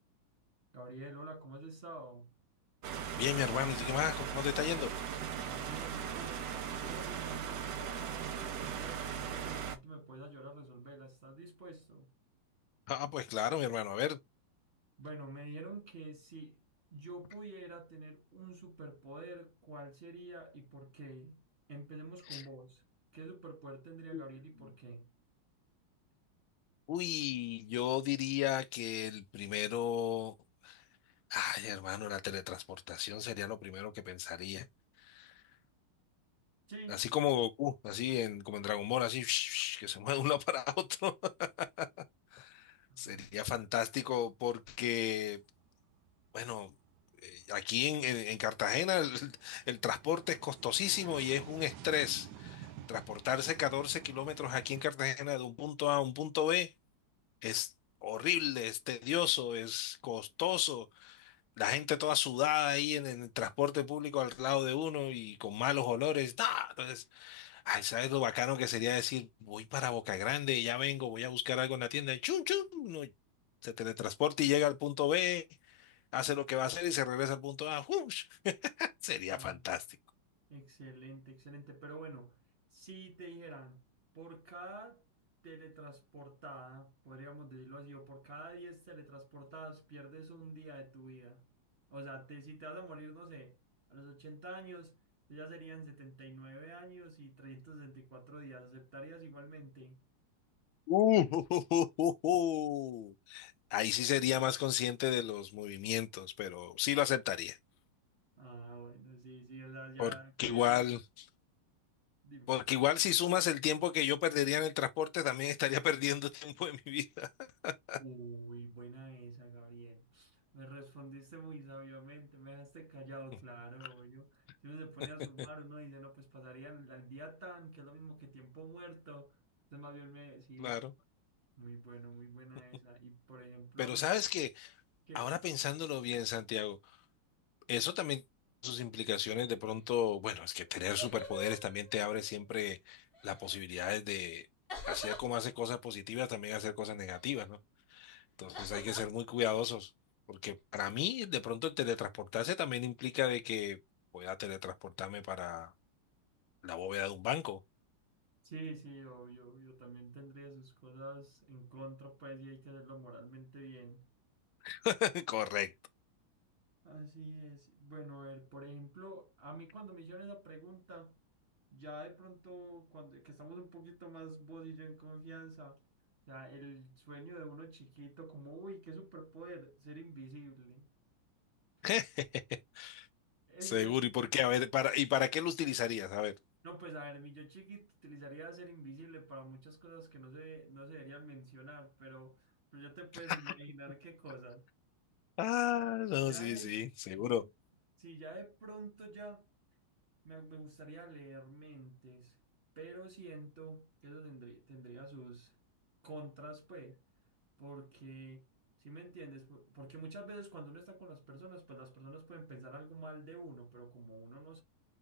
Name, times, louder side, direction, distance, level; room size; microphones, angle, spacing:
voice 1, 0.7-2.3 5.4-12.1 15.0-16.6 16.9-21.4 21.7-22.8 23.1-25.1 36.7-37.0 42.9-43.4 79.3-79.8 80.5-82.4 82.7-83.8 84.1-85.0 85.4-91.5 91.9-93.6 93.9-95.0 95.3-100.0 108.4-110.8 112.2-112.5 118.0-129.4 129.7-130.8 131.6-134.1 135.1-135.3 148.4-149.0 158.4-164.1 166.8-171.2 171.7-175.8 176.3-180.9 183.5-184.0 186.6-194.7 196.3-196.8 197.2-197.4 198.0-199.5 200.2-202.4 202.8-205.5 206.0-207.0 207.6-208.4 208.8-214.6, right 2 dB, 50° right, 0.7 m, -49 dB
sound 1, 2.8-9.8, right 8 dB, 70° right, 1.2 m, -38 dB
voice 2, 3.2-4.9 12.9-14.2 22.3-22.4 24.1-24.2 26.9-30.3 30.6-30.8 31.3-34.7 35.1-35.3 36.9-41.1 41.4-41.9 42.3-45.4 46.3-46.7 47.2-56.7 57.4-57.7 58.0-73.1 73.6-79.8 100.9-107.6 110.0-111.0 112.5-118.0 130.6-130.9 133.8-134.7 135.1-136.8 137.7-138.2 138.6-144.4 144.9-147.6 147.9-149.9 150.3-153.8 154.1-155.7 156.6-157.6 164.6-165.7 181.8-182.2 182.8-183.1 183.6-186.3 195.4-197.5, left 12 dB, 75° left, 1.3 m, -34 dB
sound 2, 44.7-45.3 45.7-54.9, right 12 dB, 85° right, 0.9 m, -52 dB
sound 3, 140.7-142.5 143.1-143.6 144.7-145.3 148.5-149.1, left 2 dB, 30° left, 1.2 m, -45 dB
5.8 x 2.4 x 3.7 m
omnidirectional pair, 2.4 m